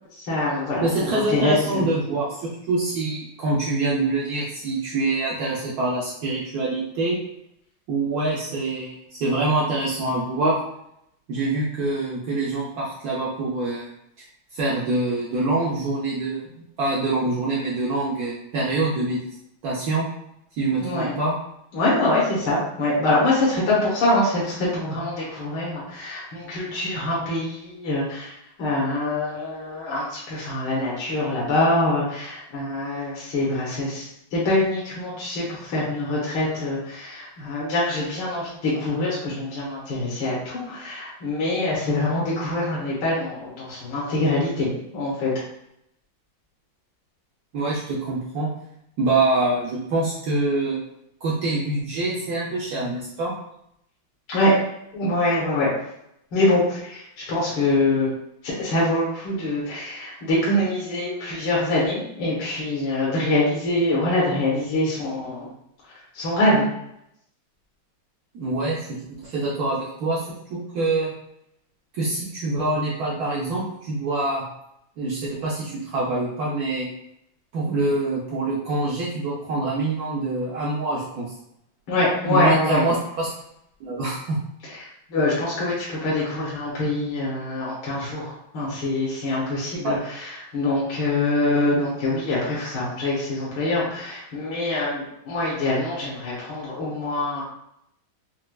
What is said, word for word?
Ça Mais voilà, c'est ça très m'intéresse, intéressant de heu voir, surtout si, comme tu viens de le dire, si tu es intéressé par la spiritualité. Ouais, c'est c'est vraiment intéressant à voir. J'ai vu que que les gens partent là-bas pour, heu, faire de de longues journées de pas de longues journées, mais de longues périodes de méditation, si je me trompe Ouais. pas. Ouais, bah, ouais, c'est ça. Ouais. Bah, alors moi, ça serait pas pour ça, hein, ça serait pour vraiment découvrir une culture, un pays, heu heu, un petit peu enfin la nature là-bas, heu heu, c'est bah, c'est c'est pas uniquement, tu sais, pour faire une retraite, heu heu, bien que j'ai bien envie de découvrir, parce que j'aime bien m'intéresser à tout, mais heu, c'est vraiment découvrir le Népal dans dans son intégralité, en fait. Ouais, je te comprends. Bah, je pense que côté budget, c'est un peu cher, n'est-ce pas? Ouais. Ouais, ouais, ouais. Mais bon, je pense que ça ça vaut le coup de d'économiser plusieurs années et puis, heu, de réaliser voilà, de réaliser son son rêve. Ouais, je suis tout à fait d'accord avec toi, surtout que que si tu vas au Népal, par exemple, tu dois, je sais pas si tu travailles ou pas, mais pour le pour le congé, tu dois prendre un minimum de un mois, je pense. Ouais, ouais, Moins ouais, qu'un ouais. mois, c'est pas là-bas. Heu, je pense que oui, tu peux pas découvrir un pays, heu, en quinze jours. Enfin, c'est c'est impossible. Ouais. Donc heu, donc heu, oui, après, il faut s'arranger avec ses employeurs. Mais heu, moi, idéalement, j'aimerais prendre au moins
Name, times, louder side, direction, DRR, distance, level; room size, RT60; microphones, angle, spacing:
voice 1, 0.3-1.8 20.8-21.2 21.7-28.3 28.6-34.1 34.3-44.7 44.9-45.3 54.3-54.5 54.9-55.7 56.3-58.1 58.4-65.5 66.1-66.7 81.9-82.8 85.1-97.4, left 2 dB, 65° left, -7 dB, 1.5 m, -24 dB
voice 2, 0.8-7.2 7.9-10.6 11.3-13.9 14.5-19.2 19.6-20.1 20.6-21.3 47.5-48.5 49.0-50.8 51.2-53.3 68.3-69.0 69.2-71.1 71.9-74.4 75.0-76.9 77.5-81.3 82.2-83.3 83.8-84.4 89.8-90.0, right 2 dB, 85° right, -6 dB, 0.8 m, -25 dB
4.4 x 2.2 x 2.2 m, 0.78 s
omnidirectional pair, 2.3 m